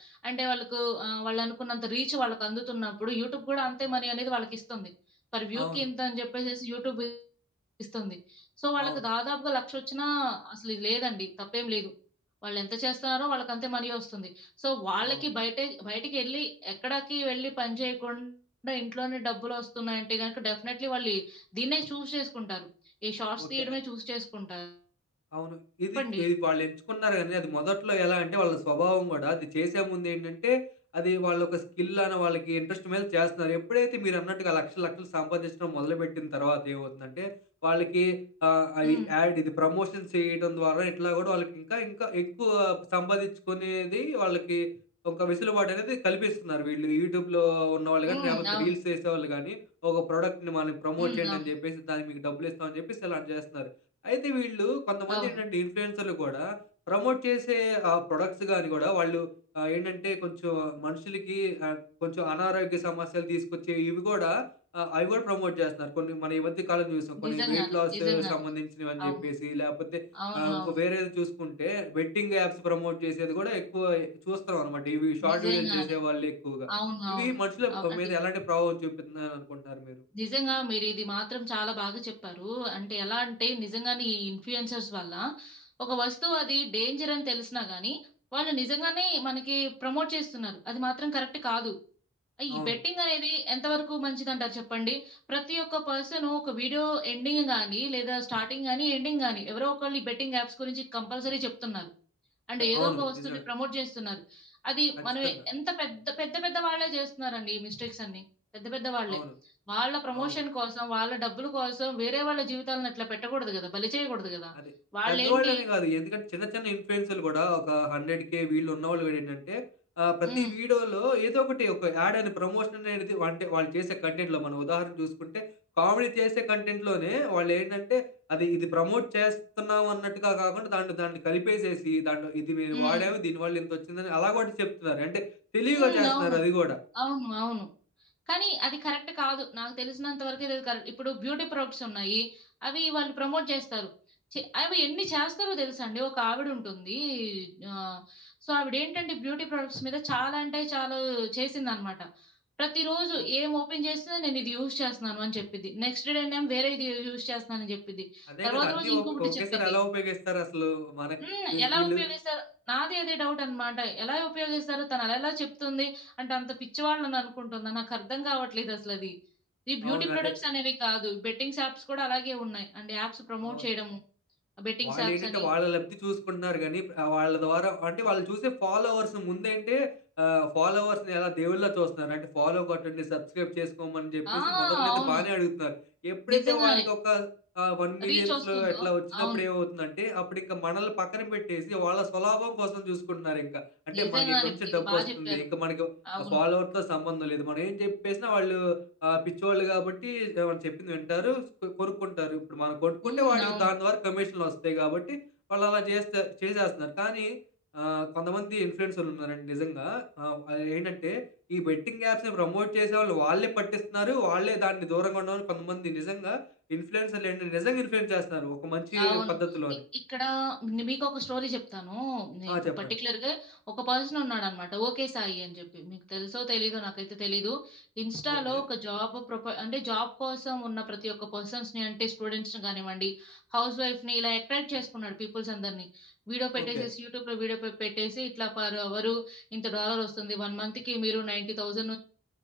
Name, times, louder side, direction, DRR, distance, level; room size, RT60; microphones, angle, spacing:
voice 1, 0.0-4.9 5.3-7.2 7.9-11.9 12.4-22.7 23.0-24.8 25.9-26.3 38.8-39.1 48.1-48.7 51.0-51.4 55.1-55.4 67.2-68.3 69.0-69.2 70.1-70.8 75.2-75.9 76.7-77.3 77.7-78.0 80.1-88.0 88.3-91.8 92.4-101.9 102.5-108.2 108.5-109.2 109.7-114.5 114.9-115.6 120.2-120.5 132.7-133.1 135.6-136.4 136.9-137.7 138.3-143.9 144.3-152.1 152.6-159.7 161.2-169.1 169.7-174.0 174.6-175.5 184.3-185.2 186.3-186.9 188.0-189.4 193.9-195.4 196.0-196.4 203.0-203.7 218.9-219.3 219.9-242.0, equal, 5° left, -1 dB, 1.5 m, -32 dB
voice 2, 25.3-30.6 30.9-37.3 37.6-44.7 45.0-49.6 49.8-53.7 54.0-56.6 56.9-59.3 59.5-64.4 64.7-70.0 70.3-76.7 77.1-79.9 92.5-92.7 102.7-103.4 105.2-105.3 109.1-109.3 110.1-110.3 115.1-119.6 120.0-125.4 125.8-128.0 128.3-135.2 135.5-136.8 153.2-153.3 158.3-161.2 161.5-162.0 169.8-170.3 173.4-173.6 174.8-179.9 180.2-185.7 186.0-187.3 187.6-195.9 196.2-205.2 205.5-207.4 207.7-211.2 211.5-216.4 216.7-219.8 222.5-222.8 228.3-228.6 236.6-236.8, left 3 dB, 75° left, 7 dB, 0.9 m, -29 dB
9.3 x 3.4 x 4.4 m, 0.39 s
head